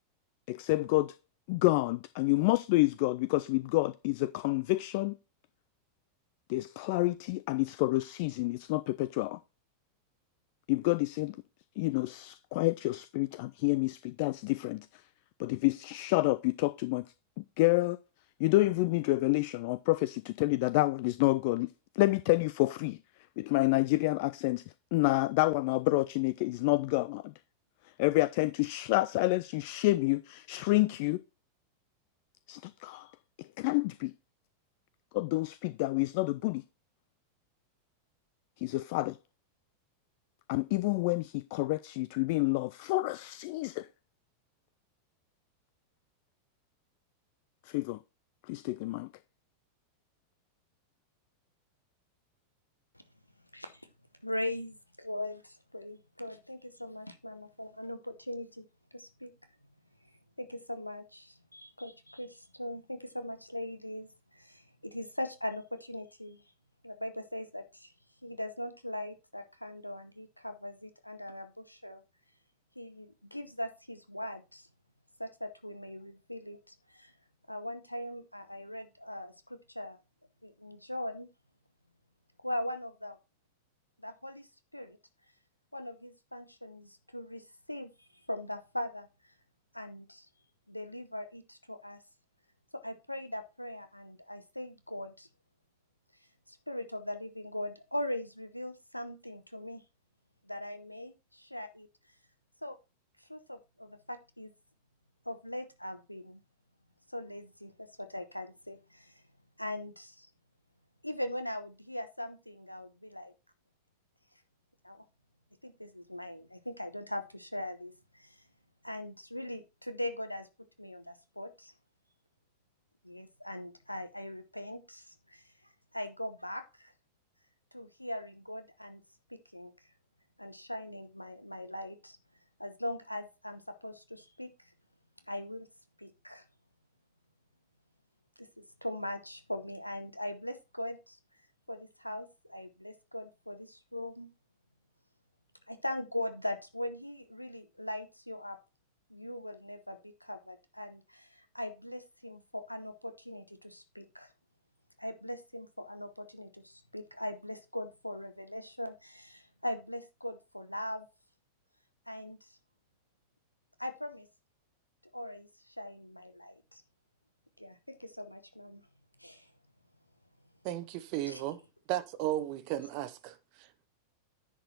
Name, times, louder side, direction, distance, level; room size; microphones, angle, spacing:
voice 1, 0.5-1.2 1.5-5.1 6.5-9.4 10.7-11.4 11.8-15.0 15.4-17.0 17.6-18.0 18.4-23.0 23.4-24.6 24.9-27.3 28.0-31.2 32.5-33.1 33.4-34.1 35.1-36.6 38.6-39.2 40.5-43.9 47.6-48.0 48.5-49.1, left 20 dB, 50° left, 0.3 m, -28 dB
voice 2, 54.2-58.6 58.9-59.3 60.4-64.1 64.3-66.4 66.8-67.9 68.2-72.0 72.8-74.7 75.2-77.1 77.5-80.0 80.4-81.3 82.4-83.2 84.0-84.5 84.7-85.0 85.7-87.9 88.3-89.1 89.7-90.3 90.7-92.0 92.7-95.3 96.5-99.8 100.4-101.9 102.6-102.8 103.3-104.5 105.2-106.4 107.1-109.1 109.6-110.3 111.0-113.3 114.8-115.0 115.6-118.4 118.8-120.5 120.8-121.7 123.0-125.4 125.9-126.9 127.7-129.0 129.3-129.7 130.4-132.2 132.6-134.5 135.3-135.7 136.0-136.4 138.4-138.5 138.8-141.2 141.7-144.3 145.7-148.6 149.1-154.3 155.0-161.1 162.1-162.4 163.8-164.3 165.1-166.8 167.6-168.8 169.2-169.5 171.3-171.4, left 1 dB, 90° left, 1.0 m, -40 dB
voice 3, 170.6-171.6 171.9-173.9, right 13 dB, 45° right, 0.9 m, -35 dB
10.0 x 4.8 x 4.3 m
figure-of-eight pair, 90°, 0 cm